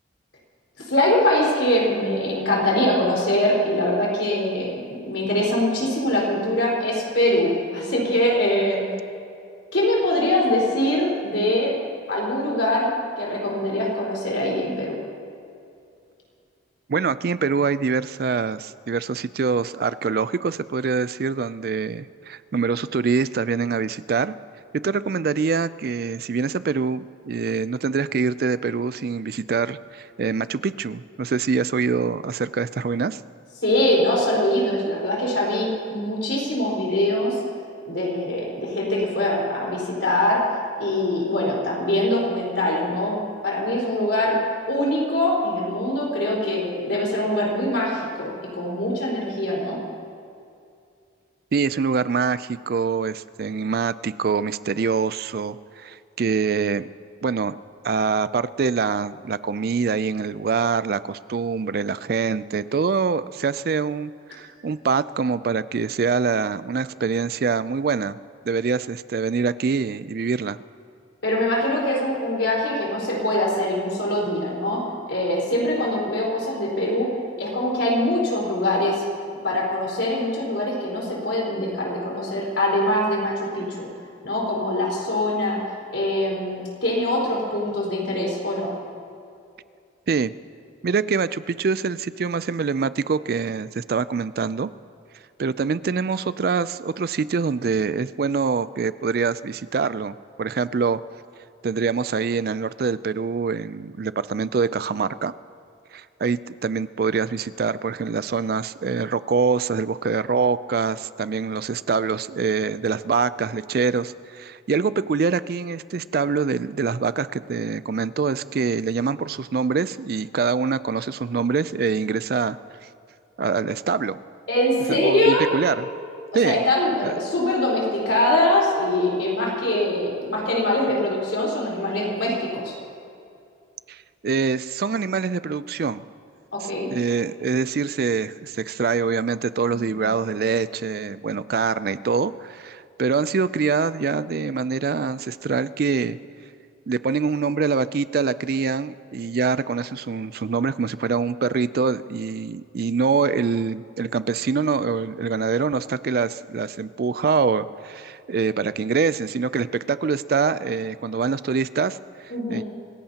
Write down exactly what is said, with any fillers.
Si hay un país que me encantaría conocer y la verdad que me interesa muchísimo la cultura es Perú. Así que, eh, ¿qué me podrías decir de algún lugar que recomendarías conocer ahí en Perú? Bueno, aquí en Perú hay diversas, diversos sitios arqueológicos, se podría decir, donde numerosos turistas vienen a visitar. Yo te recomendaría que si vienes a Perú, eh, no tendrías que irte de Perú sin visitar eh, Machu Picchu. No sé si has oído acerca de estas ruinas. Sí, no solo oídos, la verdad que ya vi muchísimos videos de, de gente que fue a, a visitar y bueno, también documentales, ¿no? Para mí es un lugar único en el mundo, creo que debe ser un lugar muy mágico y con mucha energía, ¿no? Sí, es un lugar mágico, este, enigmático, misterioso, que, bueno, aparte la, la comida ahí en el lugar, la costumbre, la gente, todo se hace un, un pad como para que sea la- una experiencia muy buena. Deberías, este, venir aquí y, y vivirla. Pero me imagino que es un, un viaje que no se puede hacer en un solo día, ¿no? Eh, siempre cuando veo cosas de Perú, es como que hay muchos lugares para conocer y muchos lugares que no se pueden dejar de conocer, además de Machu Picchu, ¿no? Como la zona, eh, tiene otros puntos de interés, ¿o no? Sí, mira que Machu Picchu es el sitio más emblemático que se estaba comentando, pero también tenemos otras, otros sitios donde es bueno que podrías visitarlo. Por ejemplo, tendríamos ahí en el norte del Perú, en el departamento de Cajamarca. Ahí t- también podrías visitar, por ejemplo, las zonas eh, rocosas del bosque de rocas, también los establos eh, de las vacas, lecheros. Y algo peculiar aquí en este establo de, de las vacas que te comento es que le llaman por sus nombres y cada una conoce sus nombres e ingresa a- al establo. ¿En Es algo serio? bien peculiar. O sea, Sí, están eh, súper domesticadas y, y más que, más que animales de producción son animales domésticos. Eh, son animales de producción. Ok. S- eh, es decir, se, se extrae obviamente todos los derivados de leche, bueno, carne y todo, pero han sido criadas ya de manera ancestral que le ponen un nombre a la vaquita, la crían y ya reconocen su- sus nombres como si fuera un perrito y, y no el, el campesino, no, o el, el ganadero no está que las, las empuja o, eh, para que ingresen, sino que el espectáculo está eh, cuando van los turistas. Ujú.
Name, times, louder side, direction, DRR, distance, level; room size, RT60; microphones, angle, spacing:
voice 1, 0.8-8.8 9.7-11.7 12.1-15.0 33.6-37.4 37.8-40.4 40.8-44.4 44.7-49.8 71.2-74.8 75.1-77.1 77.4-79.0 79.4-83.9 84.2-85.6 85.9-88.7 124.5-125.4 126.4-132.7 136.5-136.9 139.7-140.0 162.3-162.6, left 1 dB, 90° left, -4 dB, 4.7 m, -23 dB
voice 2, 16.9-24.3 24.8-33.2 51.5-56.9 57.2-57.6 57.8-68.2 68.5-70.6 90.1-90.3 90.8-94.7 95.4-101.0 101.6-105.3 105.9-122.6 123.4-124.2 124.9-125.9 126.3-126.6 127.0-127.1 133.9-136.0 136.9-146.2 146.9-162.6, right 5 dB, 55° right, 16 dB, 0.4 m, -24 dB
26.5 x 16.0 x 2.9 m, 2.4 s
head